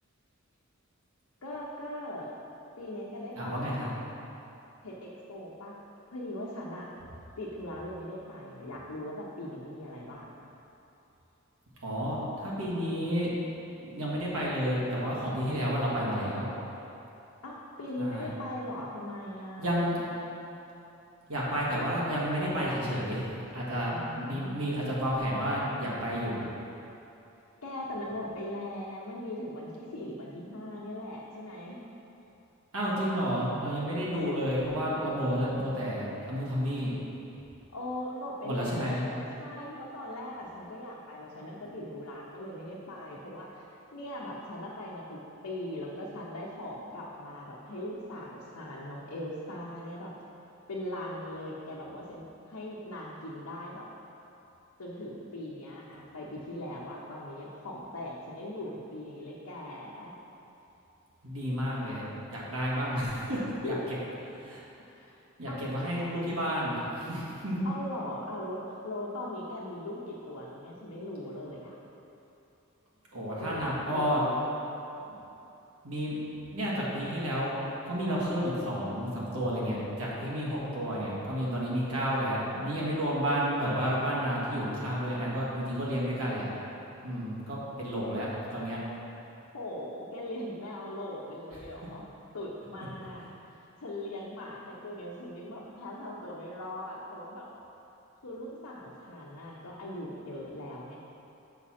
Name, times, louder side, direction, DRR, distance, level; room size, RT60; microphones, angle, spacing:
voice 1, 1.4-2.3 2.8-3.9 4.8-5.7 6.1-6.9 7.4-10.4 17.4-19.8 23.8-24.7 27.6-31.8 37.7-43.6 43.9-50.1 50.7-53.9 54.8-60.1 63.6-64.0 64.9-65.2 65.5-65.6 67.6-71.7 73.4-74.4 89.5-92.1 92.3-97.5 98.2-101.0, left 1 dB, 85° left, -6 dB, 0.9 m, -40 dB
voice 2, 3.4-3.9 11.8-13.3 13.8-16.5 18.0-18.3 19.6-20.0 21.3-23.3 23.5-26.5 32.7-36.9 38.4-39.0 61.2-64.0 64.4-64.7 65.4-67.7 73.1-74.2 75.1-75.2 75.8-76.2 76.5-77.5 77.8-86.5 87.0-88.8, equal, 80° right, -6 dB, 1.6 m, -31 dB
6.7 x 6.2 x 4.2 m, 2.9 s
head